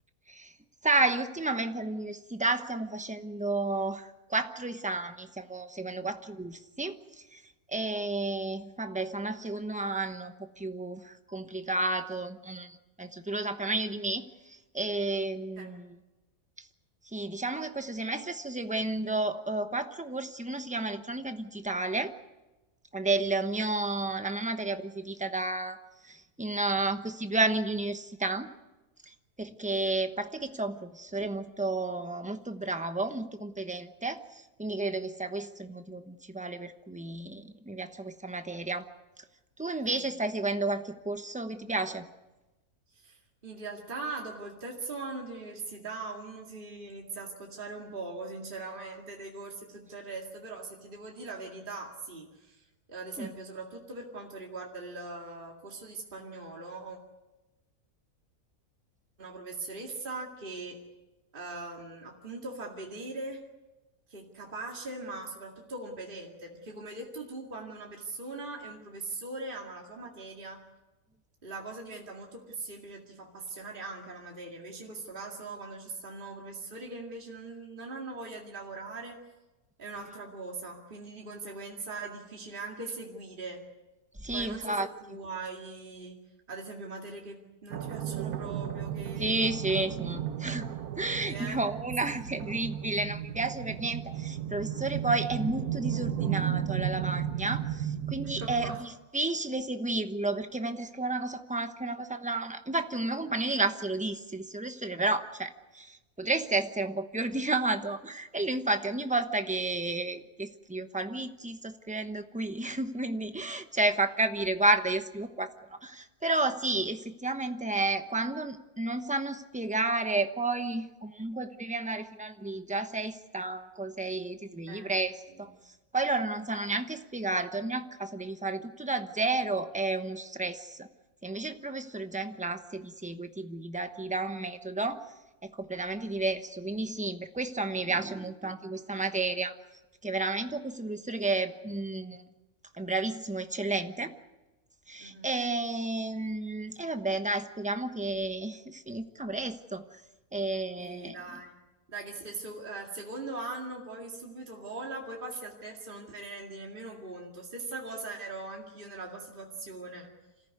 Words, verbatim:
Sai, ultimamente all'università stiamo facendo quattro esami, stiamo seguendo quattro corsi e vabbè, stanno al secondo anno, un po' più complicato, mm, penso tu lo sappia meglio di me. E, sì, diciamo che questo semestre sto seguendo eh, quattro corsi, uno si chiama elettronica digitale ed è il mio- la mia materia preferita da- in eh, questi due anni di università, perché a parte che c'è un professore molto, molto bravo, molto competente, quindi credo che sia questo il motivo principale per cui mi piaccia questa materia. Tu invece stai seguendo qualche corso che ti piace? In realtà, dopo il terzo anno di università, uno si inizia a scocciare un poco, sinceramente, dei corsi e tutto il resto, però se ti devo dire la verità, sì. Ad Mm. esempio, soprattutto per quanto riguarda il corso di spagnolo, ho una professoressa che ehm, appunto fa vedere che è capace ma soprattutto competente, perché come hai detto tu, quando una persona è un professore, ama la sua materia, la cosa diventa molto più semplice e ti fa appassionare anche alla materia. Invece in questo caso, quando ci stanno professori che invece non, non hanno voglia di lavorare, è un'altra cosa, quindi di conseguenza è difficile anche seguire. Sì, Poi non so se infatti. tu hai, ad esempio, materie che non ti piacciono proprio, Sì, che... sì, sì. Ne Eh? ho una terribile, non mi piace per niente. Il professore poi è molto disordinato alla lavagna, quindi è difficile seguirlo perché mentre scrive una cosa qua, scrive una cosa là. una- Infatti, un mio compagno di classe lo disse, disse professore, però, cioè, potreste essere un po' più ordinato. E lui, infatti, ogni volta che, che scrive, fa Luigi, sto scrivendo qui, quindi, cioè, fa capire, guarda, io scrivo qua, scrivo no. Però sì, effettivamente quando n- non sanno spiegare, poi comunque tu devi andare fino a lì, già sei stanco, sei, ti svegli Eh, presto, sì. poi loro non sanno neanche spiegare, torni a casa, devi fare tutto da zero, è uno stress. Se invece il professore già in classe ti segue, ti guida, ti dà un metodo, è completamente diverso. Quindi sì, per questo a me piace molto anche questa materia, perché veramente ho questo professore che mh, è bravissimo, eccellente. Mhm. E, e vabbè, dai, speriamo che finisca presto. Sì, E, dai. Dai, che se so- eh, al secondo anno poi subito vola, poi passi al terzo e non te ne rendi nemmeno conto. Stessa cosa ero anch'io nella tua situazione.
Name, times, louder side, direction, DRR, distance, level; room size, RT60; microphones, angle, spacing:
voice 1, 0.8-7.0 7.3-7.4 7.7-14.3 14.7-15.9 17.1-22.1 22.9-25.8 26.0-28.5 29.4-34.2 34.6-38.8 39.6-42.0 53.2-53.3 84.2-84.9 89.2-90.7 91.0-115.5 115.8-125.1 125.4-125.5 125.9-130.9 131.2-135.0 135.4-139.5 140.0-142.2 142.8-144.1 144.9-149.8 150.3-151.1, right 2 dB, 5° right, 8 dB, 0.8 m, -31 dB
voice 2, 42.9-57.0 59.2-60.8 61.3-63.4 64.1-70.6 71.4-79.2 79.8-83.6 84.3-86.2 86.5-89.6 91.2-91.6 92.0-92.2 98.2-98.8 124.7-125.0 125.3-125.5 145.0-145.3 150.8-151.6 151.9-160.1, right 3 dB, 35° right, -1 dB, 2.4 m, -41 dB
sound 1, 87.7-98.8, right 10 dB, 75° right, 1.4 m, -34 dB
27.0 x 14.5 x 9.5 m, 1.1 s
omnidirectional pair, 1.6 m